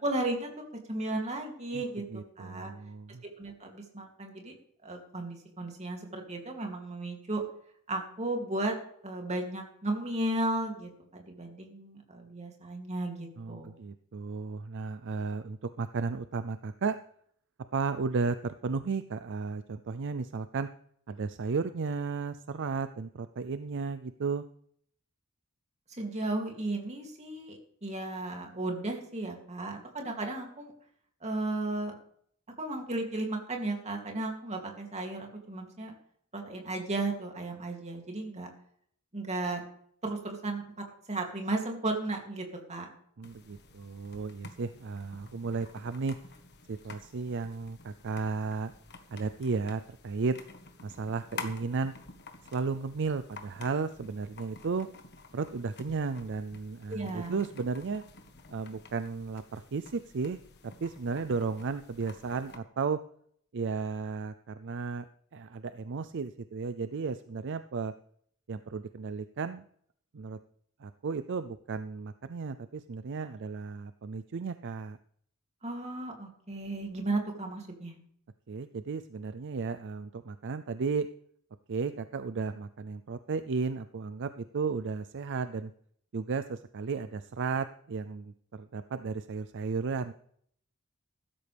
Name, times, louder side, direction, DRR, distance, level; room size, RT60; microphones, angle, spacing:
voice 1, 0.0-2.7 3.2-4.5 4.8-7.4 7.9-8.8 9.0-13.8 26.0-30.7 31.2-31.9 32.6-35.9 36.3-38.5 39.1-39.6 40.0-42.9 56.9-57.4 75.6-78.0, right 2 dB, 30° right, 2 dB, 2.7 m, -35 dB
voice 2, 2.1-3.2 13.4-17.0 17.7-20.7 21.1-24.4 43.2-46.2 46.7-48.7 49.1-50.4 50.8-51.9 52.5-54.9 55.3-58.0 58.5-60.4 60.8-63.0 63.5-67.9 68.5-69.7 70.1-70.4 70.8-75.0 78.5-81.1 81.7-85.7 86.1-90.1, right 4 dB, 55° right, 12 dB, 0.5 m, -34 dB
sound 1, 43.2-62.6, left 4 dB, 50° left, 1.5 m, -50 dB
15.5 x 13.0 x 3.5 m, 0.64 s
head